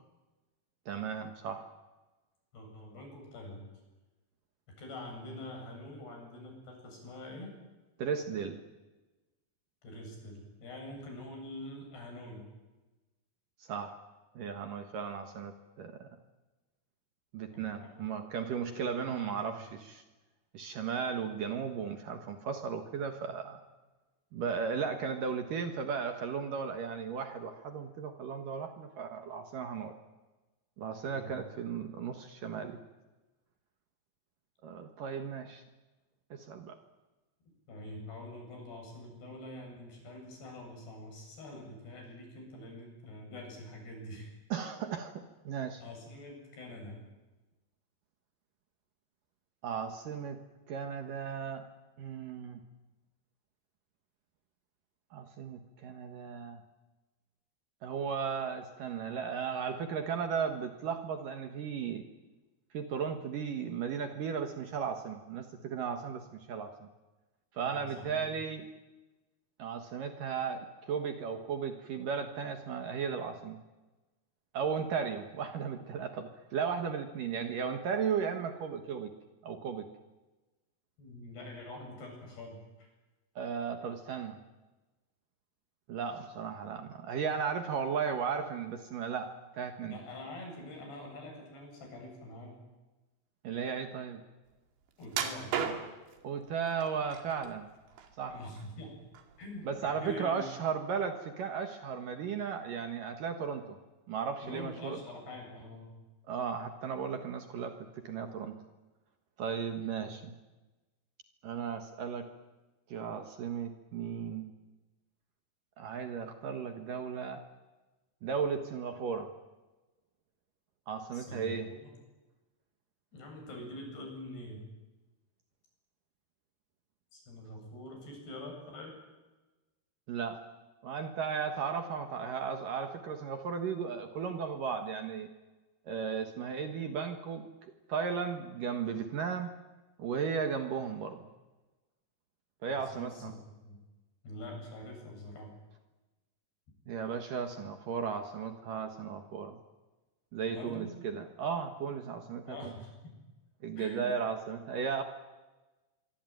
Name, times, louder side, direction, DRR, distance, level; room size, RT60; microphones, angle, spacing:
voice 1, 0.9-1.7 8.0-8.6 13.6-14.0 14.4-16.1 17.3-20.0 20.5-23.6 24.3-29.9 30.8-32.8 34.6-35.6 36.3-36.8 44.5-45.8 49.6-50.4 50.7-51.6 52.0-52.6 55.1-56.6 57.8-62.0 62.7-66.9 67.5-68.7 69.6-73.6 74.5-79.1 79.4-79.9 83.4-84.4 85.9-90.0 93.4-94.2 96.2-97.7 98.2-98.4 99.7-103.8 104.1-105.0 106.3-108.6 109.4-110.3 111.4-112.3 112.9-114.5 115.8-117.4 118.2-119.3 120.9-121.7 130.1-130.4 130.8-135.3 135.9-137.5 137.9-139.5 140.0-141.2 142.6-143.3 146.9-149.6 150.3-152.7 153.6-155.0, right 6 dB, 60° right, 6 dB, 2.6 m, -35 dB
voice 2, 2.5-3.7 4.8-7.5 9.8-12.4 17.5-17.8 18.5-19.6 31.0-31.3 37.7-44.3 45.8-47.0 67.6-68.3 81.0-82.9 89.8-92.6 95.0-95.6 98.3-99.0 99.4-100.4 104.4-105.9 109.7-110.0 121.1-122.0 123.1-124.6 127.1-128.9 142.7-143.3 143.6-143.8 144.2-145.5 150.5-150.9 152.4-153.1 153.8-154.2, left 1 dB, 65° left, 2 dB, 10.0 m, -45 dB
sound 1, 95.1-96.1 96.8-97.5 97.9-98.8 99.2-99.3 99.9-100.0, right 7 dB, 80° right, 4.5 m, -35 dB
25.5 x 24.0 x 9.3 m, 1.1 s
omnidirectional pair, 5.1 m